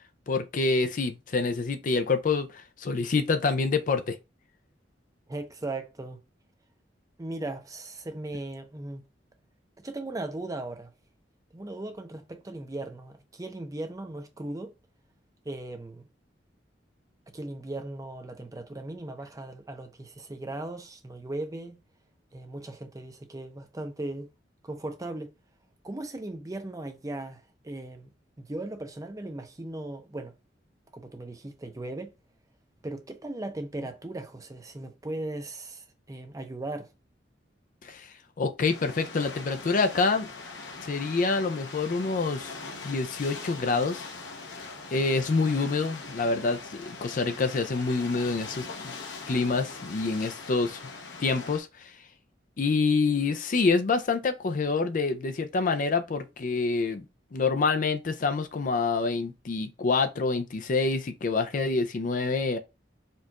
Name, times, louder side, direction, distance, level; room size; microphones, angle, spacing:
voice 1, 0.3-4.2 37.8-40.3 40.8-42.5 42.8-44.0 44.9-46.6 46.9-48.9 49.3-50.8 51.2-51.9 52.6-57.1 57.3-62.6, left 4 dB, 45° left, 0.4 m, -27 dB
voice 2, 5.3-6.2 7.2-9.0 9.8-10.9 11.5-14.7 15.4-16.0 17.3-21.8 22.3-24.3 24.6-25.3 25.8-28.1 28.4-30.3 30.9-32.1 32.8-36.9, right 2 dB, 20° right, 0.6 m, -37 dB
sound 1, 38.6-51.6, left 4 dB, 85° left, 0.9 m, -41 dB
4.4 x 2.4 x 2.8 m
head